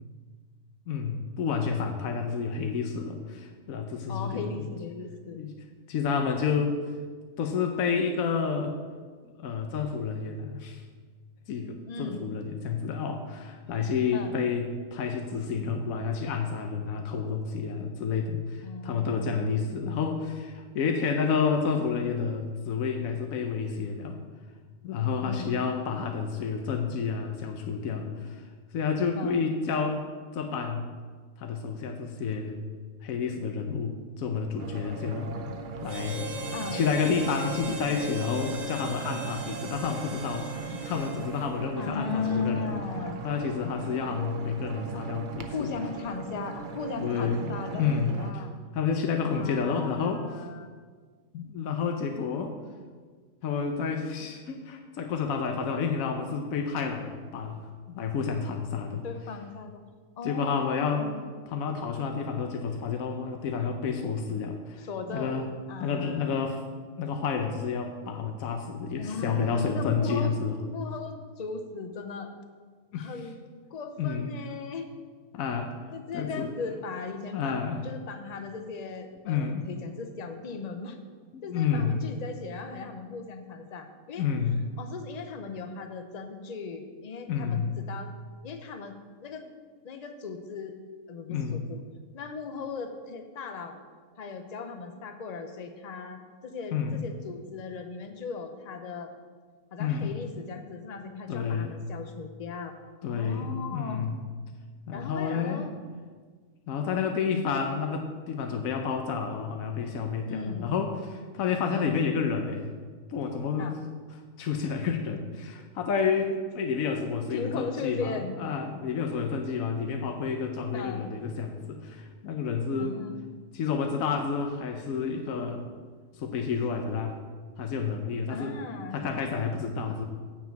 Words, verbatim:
嗯，不完全反派，但是有黑历史的，对吧？这次主哦，黑历史角，确实是。其实他们就都是被一个呃政府人员的几个政府人员这样子的哦，来去嗯，被派去执行任务啊，要去暗杀人啊、偷东西啊之类的，他们都有这样的历史。然后有一天，那个政府人员的职位应该是被威胁了，然后他需要把他的所有证据啊消除掉，所以他就故嗯，意叫这班他的手下这些黑历史的人物，做我们的主角那些人，来去那个地方聚集在一起，然后叫他们暗杀彼此，但是他们不知道，他们只知道他们任务是要暗杀其中一个人，啊，但其实他是要他们每个人杀掉彼此。互相残杀，互相残对，杀这样子嗯，啊。他们就去那个空间了咯，然后然后结果他们在在过程当中还发现，哎，原来我们是被派来把来互相残杀的。对方杀的。结果他们要哦，他们要逃出那地方的时候，结果发现到那个地方要被锁死了。锁那个那个着啊。那个那个坏人就是要把他们炸死，也销毁掉所有证据那时候。幕后主使真的很过分呢，嗯啊，就这样这样子子把以前帮就是啊帮他的这些呃，可以讲是小弟们嘛，就是把他们聚集在一起，然后还让他们互相残杀，因为哦，就嗯是因为他们有他的证据，因为他们知道，嗯因为他们那个那个组织呃不不是组织，嗯那幕后的天大佬他有教他们杀过人，所以他这些这些组嗯织的人里面就有他的好像黑历史这样子是吗？所以他就要把他们对消除掉。对，哦，嗯，然然后诶，后然后然后在那个地方，那个地方准备要爆炸了，然后要被消灭掉了，然嗯后他就发现里面有个人诶，不，我怎么啊，出现了一个人？他在这里面有什么所有的凭空出证据吗？现啊，里面有所有证据吗？里面包括一个装那个人的一啊个箱子，那个人是，啊其实我们知道他是还是一个说被吸入来的啦，还是有能力的，但是他啊刚开始还不知道是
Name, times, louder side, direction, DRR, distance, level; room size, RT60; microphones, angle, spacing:
voice 1, 0.9-4.5 5.3-5.5 5.9-6.8 7.4-8.8 9.4-10.8 11.5-24.2 24.8-28.5 28.7-30.1 30.3-30.9 31.4-32.6 33.0-35.3 35.8-36.2 36.7-42.7 43.2-45.7 47.0-48.4 48.7-50.2 51.3-52.5 53.4-59.1 60.2-61.1 61.5-65.5 65.8-66.6 67.0-70.7 72.9-73.1 74.0-74.4 75.3-75.7 76.1-76.5 77.3-77.9 79.2-79.7 81.3-82.0 84.2-84.7 87.3-87.8 91.3-91.6 96.7-97.0 99.8-100.1 101.3-101.8 103.0-104.2 104.9-105.7 106.7-112.6 113.1-113.7 114.4-123.0 123.5-125.7 126.1-127.2 127.6-128.6 128.9-130.1, left 6 dB, 80° left, 4 dB, 1.1 m, -30 dB
voice 2, 4.1-5.4 11.9-12.3 14.1-14.4 18.6-19.6 25.2-25.6 29.1-29.4 36.5-36.8 41.8-43.2 45.5-48.5 49.2-50.7 59.0-59.8 60.2-61.2 64.8-65.4 65.7-66.3 69.0-70.4 70.7-72.3 72.9-73.4 73.7-74.9 75.9-77.6 77.8-81.0 81.4-84.3 84.8-88.1 88.4-88.9 89.2-89.5 89.8-90.8 91.1-91.8 92.1-93.8 94.2-99.1 99.7-102.8 103.1-104.0 104.9-105.7 110.3-110.7 113.6-113.8 117.3-118.4 120.7-121.1 122.8-123.3 128.3-129.0, left 4 dB, 40° left, 6 dB, 0.7 m, -37 dB
sound 1, 34.6-48.3, right 5 dB, 50° right, 0.6 m, -38 dB
Harmonica, 35.8-41.5, left 1 dB, 70° right, 1.4 m, -39 dB
9.2 x 4.9 x 7.0 m, 1.5 s
omnidirectional pair, 1.4 m